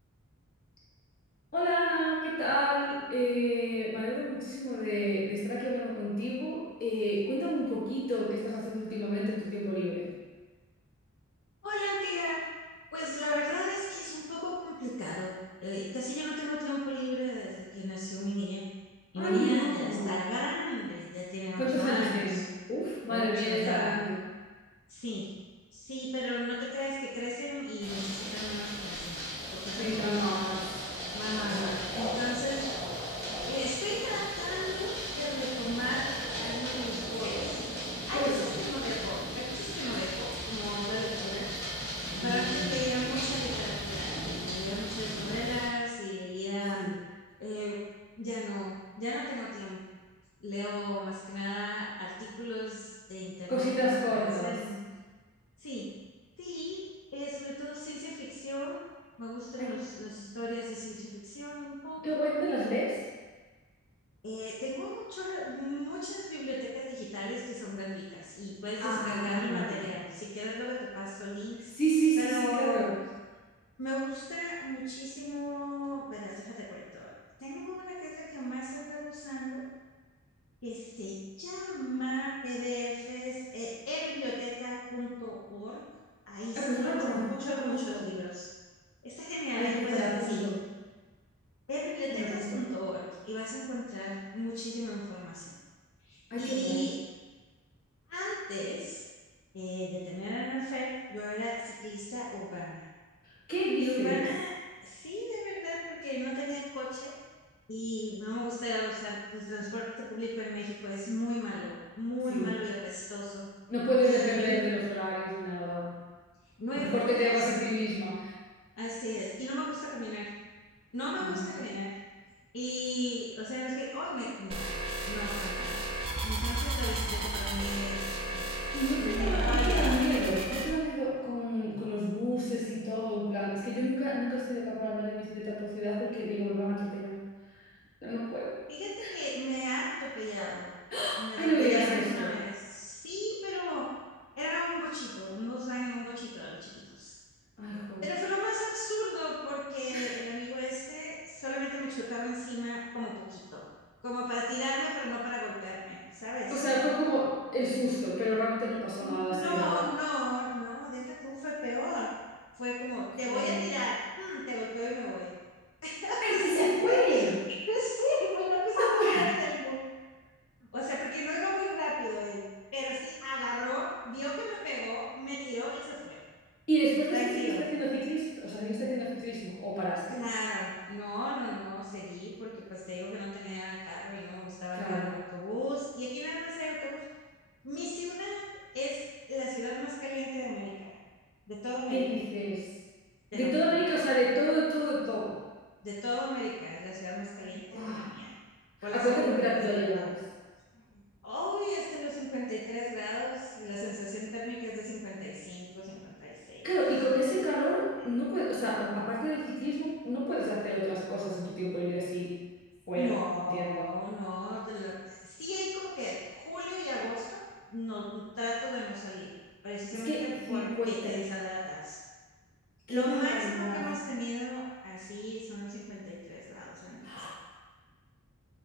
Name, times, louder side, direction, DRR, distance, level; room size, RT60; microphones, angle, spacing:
voice 1, 1.5-10.2 19.2-20.1 21.6-24.2 29.8-30.8 31.4-31.7 32.0-32.2 38.1-38.6 42.1-42.8 46.7-47.0 53.5-54.7 59.6-59.8 62.0-63.0 68.8-69.9 71.8-73.0 86.5-88.1 89.6-90.6 92.1-92.6 96.3-97.0 103.5-104.3 112.3-112.6 113.7-116.1 116.8-118.3 121.2-121.8 128.5-137.3 138.0-138.6 139.0-139.1 140.9-142.4 147.6-148.0 149.9-150.1 156.5-159.9 163.3-163.7 166.2-167.4 168.7-169.3 176.7-180.2 184.7-185.3 191.9-192.7 193.3-195.4 197.7-198.1 198.9-200.2 206.6-212.5 212.9-213.2 213.5-213.9 219.9-221.1 222.9-224.0 227.0-227.3, equal, 40° left, -6 dB, 1.1 m, -30 dB
voice 2, 11.6-12.4 12.9-18.6 19.1-22.4 23.1-24.0 24.9-25.3 25.7-29.3 29.5-30.2 31.1-32.6 33.5-37.6 38.1-41.5 42.2-46.8 47.4-47.8 48.2-49.8 50.4-54.8 55.6-55.9 56.4-56.8 57.1-58.8 59.2-62.3 64.2-71.7 72.2-72.9 73.8-77.1 77.4-79.6 80.6-85.8 86.3-88.5 89.0-90.5 91.7-95.5 96.1-96.9 98.1-99.0 99.5-102.9 103.8-104.5 104.8-107.1 107.7-113.5 114.0-114.6 116.6-117.3 118.8-120.3 120.9-121.9 122.5-124.7 125.1-125.8 126.2-128.5 129.0-130.0 138.7-140.7 141.2-143.9 144.3-147.1 148.0-153.6 154.0-156.6 159.0-162.1 162.6-165.3 165.8-167.3 167.7-169.8 170.7-172.4 172.7-176.2 177.1-177.7 180.1-187.0 187.6-188.5 188.7-190.9 191.5-192.0 193.3-193.8 195.8-198.3 198.8-200.1 200.7-206.7 212.9-217.4 217.7-219.3 219.6-222.0 222.9-227.3, left 1 dB, 65° left, -6 dB, 0.6 m, -36 dB
sound 1, 27.8-45.7, equal, 10° left, 1.3 m, -37 dB
sound 2, 124.5-130.7, right 1 dB, 25° right, 0.4 m, -33 dB
3.8 x 3.3 x 3.1 m, 1.3 s
head